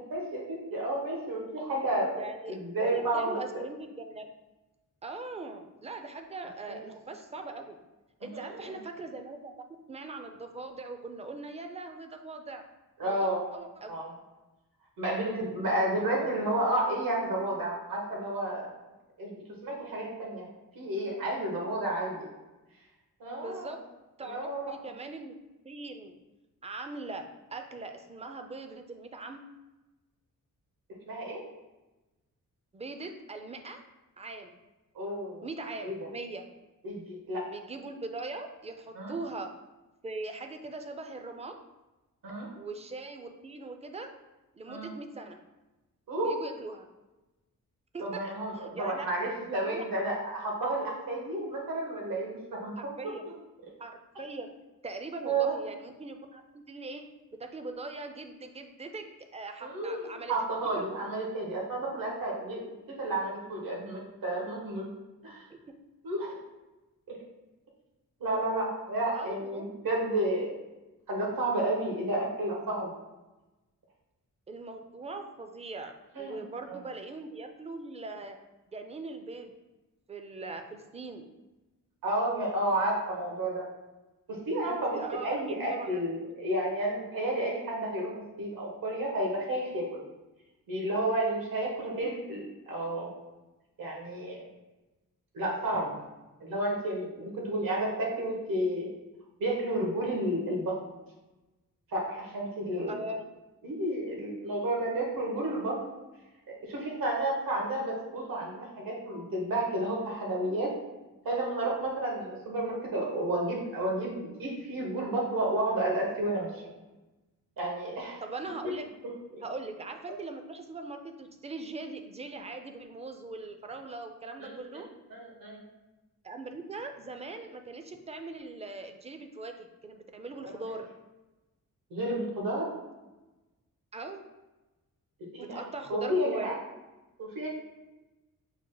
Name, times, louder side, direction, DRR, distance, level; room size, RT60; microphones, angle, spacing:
voice 1, 0.1-2.1 2.5-3.4 6.7-6.8 8.2-8.8 13.0-13.5 13.9-14.1 15.0-18.7 19.2-19.3 19.6-20.4 20.7-22.3 23.2-23.8 24.2-24.7 31.1-31.4 34.9-35.4 35.8-35.9 36.8-37.4 38.9-39.1 42.2-42.5 44.7-44.9 46.1-46.3 48.0-52.8 55.2-55.5 59.6-64.9 65.2-65.4 66.0-66.3 67.1-67.2 68.2-70.5 71.1-72.9 76.1-76.4 76.7-76.8 82.0-83.7 84.3-88.1 88.4-89.9 90.7-93.1 93.8-94.4 95.3-95.9 96.4-98.9 99.4-100.8 101.9-102.9 103.6-105.8 106.7-110.7 111.2-116.6 117.6-118.2 119.3-119.4 124.4-124.8 125.1-125.6 130.4-130.6 131.9-132.7 135.3-135.6 135.9-136.6 137.2-137.5, right 1 dB, 85° right, -2 dB, 1.2 m, -31 dB
voice 2, 2.2-4.3 5.0-7.8 8.2-9.5 9.9-12.6 13.0-14.0 15.7-16.3 23.4-23.8 24.2-25.3 25.7-26.2 26.6-29.4 32.7-33.8 34.2-34.6 35.4-36.4 37.5-39.5 40.0-41.6 42.5-44.1 44.5-45.4 46.2-46.9 47.9-48.2 48.5-49.1 49.5-49.8 52.8-53.2 53.8-54.5 54.8-57.0 57.4-59.0 59.3-60.3 60.8-60.9 65.5-65.6 69.1-69.6 74.5-75.9 76.2-78.4 78.7-79.5 80.1-81.3 84.7-86.0 91.9-92.1 102.9-103.3 112.9-113.0 118.2-118.9 119.4-124.9 126.2-130.9 133.9-134.2 135.4-136.5, right 3 dB, 20° right, 6 dB, 0.3 m, -41 dB
6.2 x 2.1 x 3.8 m, 1.1 s
wide cardioid pair, 135°, 34 cm